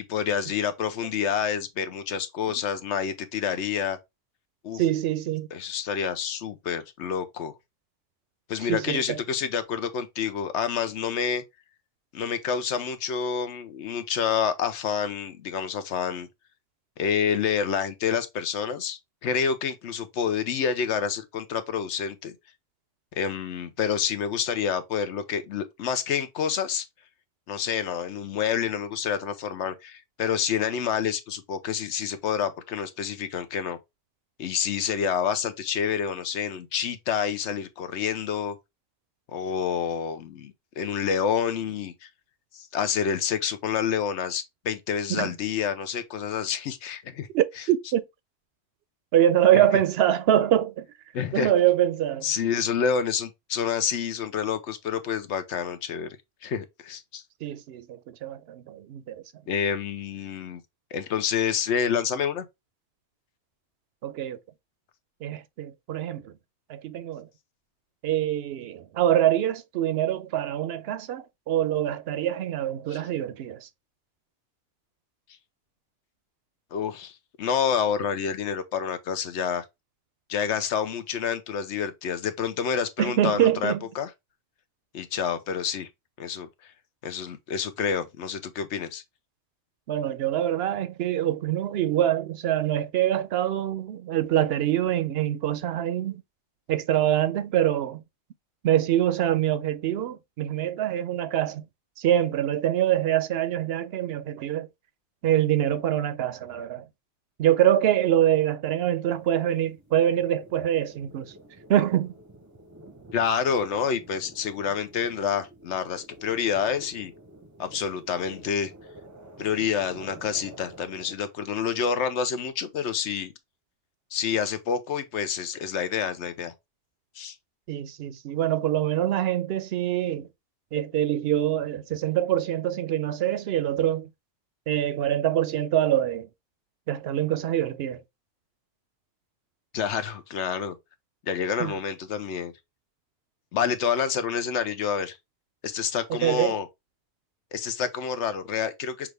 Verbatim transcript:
y podrías ir a profundidades, ver muchas cosas, nadie te tiraría. Uf, Sí, sí, sí, eso estaría súper loco. Pues sí, mira que sí, yo siento que estoy de acuerdo contigo. Además, no me, no me causa mucho, mucha afán, digamos, afán eh, leer la gente de las personas. Creo que incluso podría llegar a ser contraproducente, em, pero sí me gustaría poder lo que, l- más que en cosas, no sé, no, en un mueble no me gustaría transformar, pero sí en animales, pues supongo que sí, sí se podrá porque no especifican que no. Y sí, sería bastante chévere, o no sé, en un chita y salir corriendo, o en un león y hacer el sexo con las leonas veinte veces al día, no sé, cosas así. oye, no lo había pensado, no lo había pensado. Sí, esos leones son, son así, son re locos, pero pues bacano, chévere. Sí, sí, se escucha bastante interesante. Em, entonces, eh, lánzame una. Ok, ok. Este, por ejemplo, aquí tengo una. Eh, ¿ahorrarías tu dinero para una casa o lo gastarías en aventuras divertidas? Uf, no ahorraría el dinero para una casa, ya, ya he gastado mucho en aventuras divertidas. De pronto me hubieras preguntado en otra época y chao, pero sí, eso, eso, eso creo. No sé tú qué opinas. Bueno, yo la verdad es que opino igual, o sea, no es que he gastado el platerío en, en cosas ahí extravagantes, pero me sigo, o sea, mi objetivo, mis metas es una casa. Siempre, lo he tenido desde hace años ya que mi objetivo es el dinero para una casa, la verdad. Yo creo que lo de gastar en aventuras puede venir, puede venir después de eso incluso. Claro, ¿no? Y pues seguramente vendrá. La verdad es que prioridades y absolutamente prioridad, una casita. También estoy de acuerdo. No lo llevo ahorrando hace mucho, pero sí, sí hace poco y pues es, es la idea, es la idea. Sí, sí, sí. Bueno, por lo menos la gente sí este, eligió, el sesenta por ciento se inclinó hacia eso y el otro eh, cuarenta por ciento a lo de gastarlo en cosas divertidas. Claro, claro. Ya llega el momento también. Vale, te voy a lanzar un escenario yo, a ver. Este está Ok, ok. como, este está como raro. Real, creo que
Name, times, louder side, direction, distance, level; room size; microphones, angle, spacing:
voice 1, 0.1-4.0 4.6-4.8 5.5-7.5 8.5-11.4 12.1-16.3 17.0-22.3 23.1-26.8 27.5-33.8 34.4-38.6 39.3-42.1 42.5-47.3 47.6-47.7 49.5-49.6 51.1-51.5 52.2-56.2 56.4-57.2 59.5-60.6 60.9-62.4 72.9-73.0 76.7-79.6 80.3-84.1 84.9-85.9 86.2-86.5 87.0-89.0 113.1-117.1 117.6-118.7 119.4-123.3 124.1-126.5 127.2-127.3 139.7-140.8 141.3-142.5 143.5-145.2 145.6-146.7 147.5-149.1, left 7 dB, 85° left, 1.0 m, -28 dB
voice 2, 4.7-5.5 8.6-9.2 45.1-45.3 47.3-48.0 49.1-50.9 51.3-52.3 57.4-59.2 64.0-64.4 65.2-66.3 66.7-67.3 68.0-73.7 83.0-83.9 89.9-96.2 96.7-98.0 98.6-101.6 102.0-104.7 105.2-106.8 107.4-111.3 111.7-112.1 127.7-130.3 130.7-134.1 134.7-136.3 136.9-138.0 141.6-141.7 146.1-146.6, right 11 dB, 70° right, 0.7 m, -24 dB
sound 1, 109.1-121.1, right 1 dB, 20° right, 0.6 m, -49 dB
5.9 x 2.5 x 3.2 m
omnidirectional pair, 1.2 m